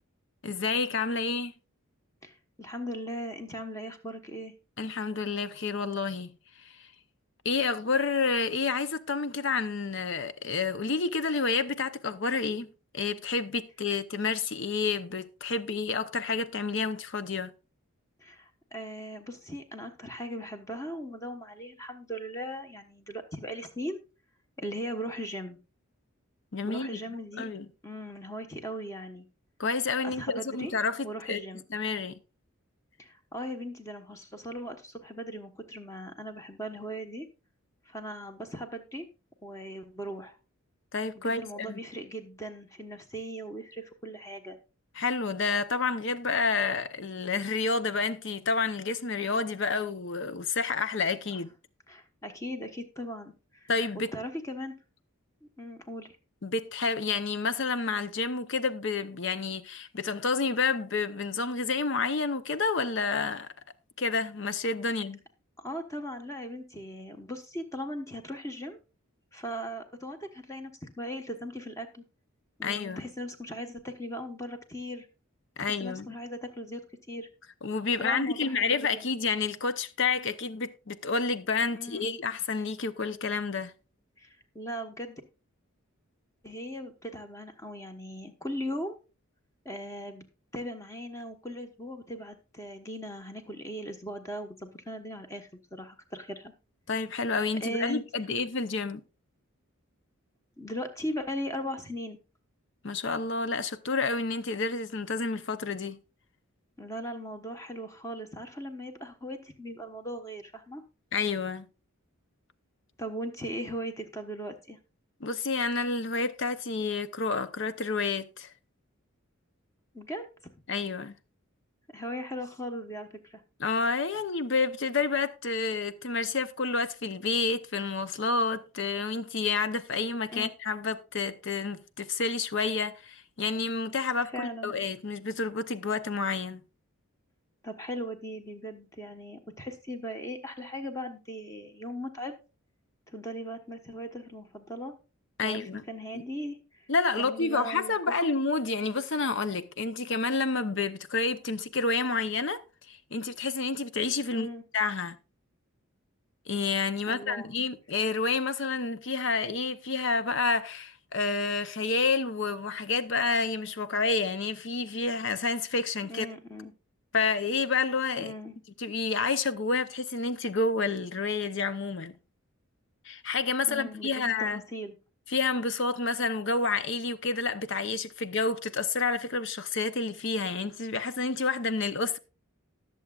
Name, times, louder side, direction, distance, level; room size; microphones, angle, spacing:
voice 1, 0.4-1.5 4.8-6.4 6.6-6.9 7.4-12.7 12.9-17.5 26.5-27.0 27.4-27.7 29.6-31.4 31.7-32.2 40.9-41.8 45.0-51.5 53.7-54.1 56.4-63.5 64.0-65.2 72.6-73.0 75.6-76.2 77.6-83.7 96.9-99.0 102.8-106.0 111.1-111.7 115.2-118.5 120.7-121.1 123.6-136.6 145.4-145.8 146.1-146.2 146.9-152.6 152.9-154.5 154.7-155.2 156.5-166.3 167.1-168.3 168.8-172.2 173.0-174.6 175.3-182.2, left 4 dB, 55° left, 0.7 m, -29 dB
voice 2, 2.2-4.5 18.2-24.0 24.6-25.6 26.6-27.5 27.8-29.3 30.0-30.7 31.0-31.6 33.0-37.3 37.9-39.1 39.4-40.3 41.1-44.6 51.9-54.7 55.4-56.1 65.6-68.8 69.3-72.0 72.6-75.1 75.6-77.3 78.0-79.1 81.7-82.2 84.2-85.2 86.4-89.0 89.6-90.2 90.5-96.5 97.6-98.0 100.6-102.2 106.8-110.8 113.0-114.8 119.9-120.3 121.9-123.4 130.3-130.5 134.3-134.7 137.6-142.3 143.1-144.9 145.4-146.9 147.2-148.1 154.3-154.6 157.1-157.5 166.1-166.7 168.2-168.5 173.7-174.9, equal, 15° left, 1.1 m, -38 dB
19.5 x 7.1 x 2.4 m
head